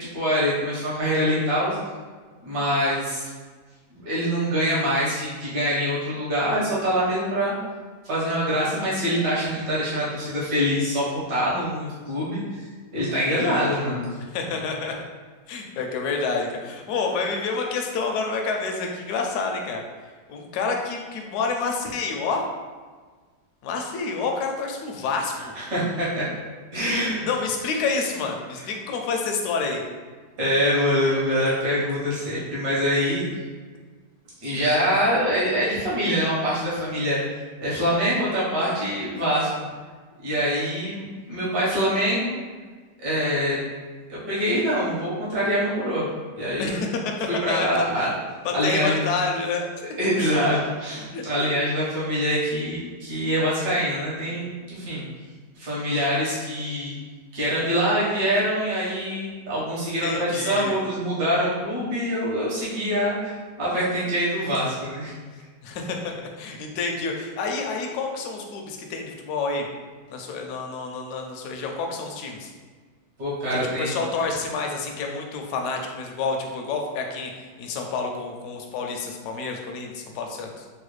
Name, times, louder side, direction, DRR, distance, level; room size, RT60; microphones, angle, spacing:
voice 1, 0.1-1.8 2.4-3.3 3.9-7.5 8.0-12.6 12.9-14.1 25.5-26.3 26.7-27.3 30.4-33.2 34.4-37.2 37.6-39.5 40.2-42.3 43.0-43.6 44.1-46.1 46.3-46.8 47.3-48.1 48.5-49.0 50.0-55.0 55.6-56.9 57.3-65.1 73.2-74.0, equal, 70° right, -9 dB, 1.8 m, -24 dB
voice 2, 13.3-13.7 14.3-14.9 15.5-19.8 20.3-22.4 23.6-25.5 27.2-29.8 46.6-46.9 47.5-48.0 48.4-49.7 51.1-51.2 60.0-60.8 65.6-69.7 70.1-72.5 73.8-80.5, left 4 dB, 75° left, 2 dB, 1.0 m, -28 dB
4.0 x 2.1 x 3.1 m, 1.5 s
omnidirectional pair, 1.8 m